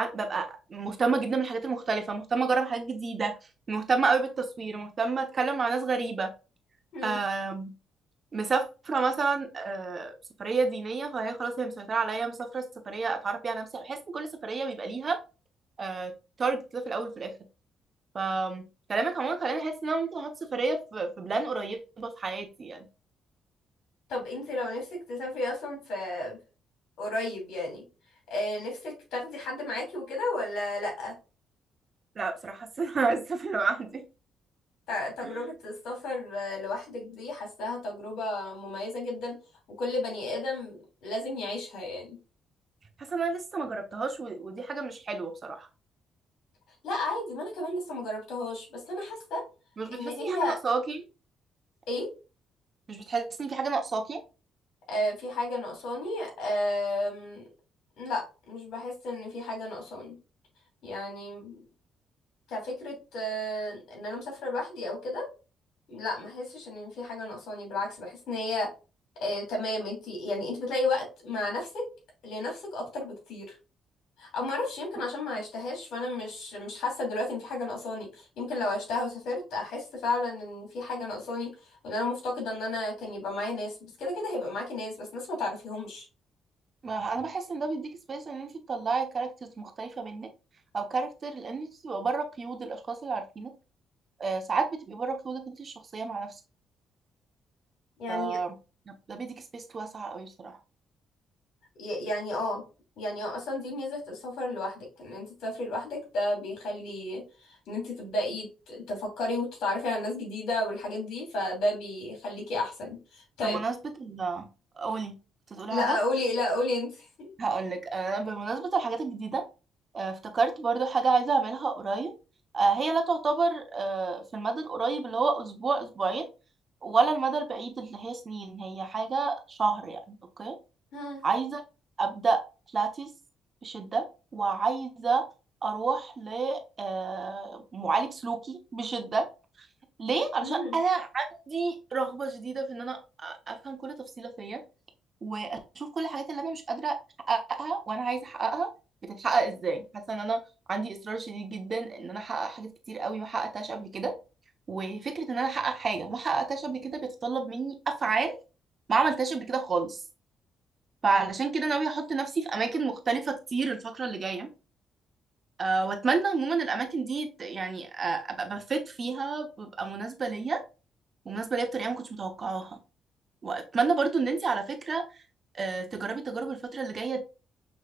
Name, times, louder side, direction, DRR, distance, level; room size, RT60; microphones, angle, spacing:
voice 1, 0.0-3.3 3.7-6.3 7.0-7.7 8.3-10.1 10.4-15.2 15.8-16.1 16.4-17.3 18.1-22.9 32.2-34.0 35.2-35.3 43.1-45.7 49.8-51.0 52.9-54.2 86.8-90.3 90.7-93.5 94.2-96.3 98.1-98.6 98.9-100.6 113.4-114.5 114.8-115.2 115.5-116.0 117.4-119.4 119.9-122.1 122.5-126.3 126.8-130.6 131.2-131.6 132.0-132.4 132.7-133.1 133.6-134.0 134.3-135.2 135.6-139.3 140.0-144.6 145.2-146.9 147.3-148.7 149.0-150.4 150.7-154.1 154.7-158.4 158.9-160.0 161.0-164.5 165.6-170.6 171.2-172.8 173.4-175.0 175.5-177.2, right 4 dB, 40° right, 5 dB, 1.0 m, -30 dB
voice 2, 24.1-26.4 27.0-27.8 28.3-31.1 34.9-39.3 39.8-42.2 46.8-49.4 49.9-50.6 51.9-52.1 54.9-57.5 58.0-60.2 60.8-61.6 62.5-65.3 65.9-68.7 69.2-71.8 72.2-73.5 74.2-81.5 81.8-86.1 98.0-98.4 101.8-102.6 103.0-107.2 107.7-113.6 115.7-117.3 130.9-131.2 140.4-140.7, left 2 dB, 80° left, 1 dB, 2.6 m, -33 dB
6.2 x 3.2 x 2.5 m, 0.32 s
cardioid pair, 90°, 0 cm